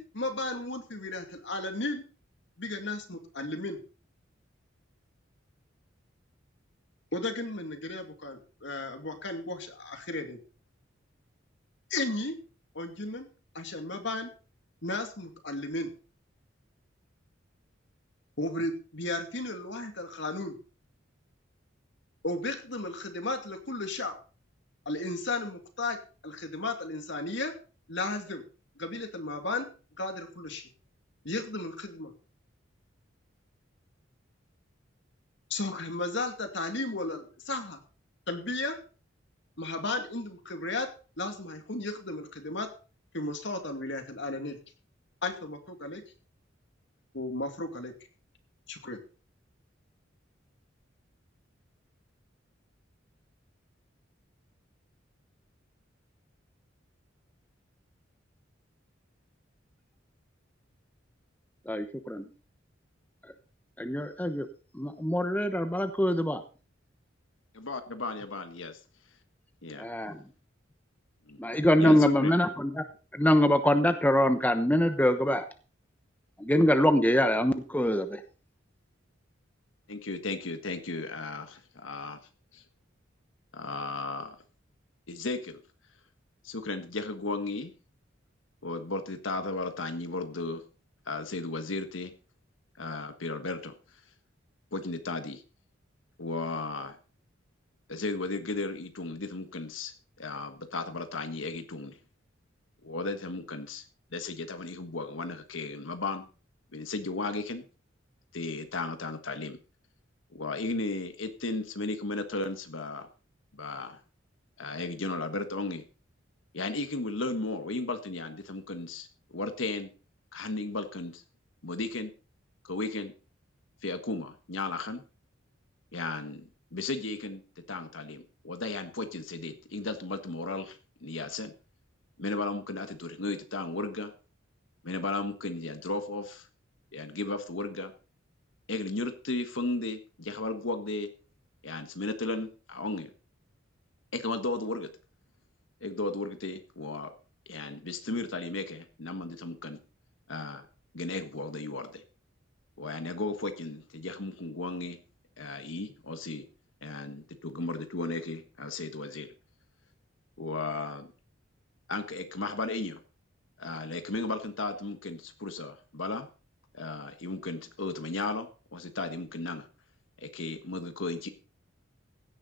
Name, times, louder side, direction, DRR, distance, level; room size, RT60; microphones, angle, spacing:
voice 1, 0.0-2.0 2.6-3.8 7.1-10.4 11.9-12.4 12.7-13.3 13.5-14.3 14.8-15.9 18.4-20.6 22.2-24.2 24.9-27.5 27.9-28.4 28.8-29.7 30.0-30.7 31.2-32.1 35.5-37.8 38.3-38.8 39.6-42.7 43.1-44.6 45.2-46.0 47.1-47.9 48.7-49.0, left 2 dB, 65° left, 6 dB, 2.6 m, -34 dB
voice 2, 61.7-62.3 63.8-64.5 64.7-66.4 69.8-70.2 71.4-72.8 73.1-75.5 76.4-78.2, equal, 10° left, 8 dB, 1.0 m, -24 dB
voice 3, 67.5-68.8 69.6-69.8 71.3-71.4 71.8-72.3 79.9-82.2 82.5-82.6 83.5-84.4 85.1-85.6 86.4-87.7 88.6-90.6 91.1-92.1 92.8-93.7 94.7-95.4 96.2-97.0 97.9-102.0 102.8-103.8 104.1-106.2 106.7-107.6 108.3-109.6 110.3-113.1 113.5-114.0 114.6-115.8 116.5-119.9 120.3-121.2 121.6-122.1 122.6-123.1 123.8-125.0 125.9-131.5 132.2-134.1 134.8-136.5 136.9-137.9 138.7-141.1 141.6-143.1 144.1-144.9 145.8-147.1 147.5-149.8 150.3-150.6 150.9-152.0 152.8-155.0 155.4-156.4 156.8-159.3 160.4-161.1 161.9-163.0 163.6-166.3 166.7-169.7 170.2-171.3, left 3 dB, 85° left, 8 dB, 1.4 m, -35 dB
16.5 x 10.0 x 4.1 m, 0.36 s
head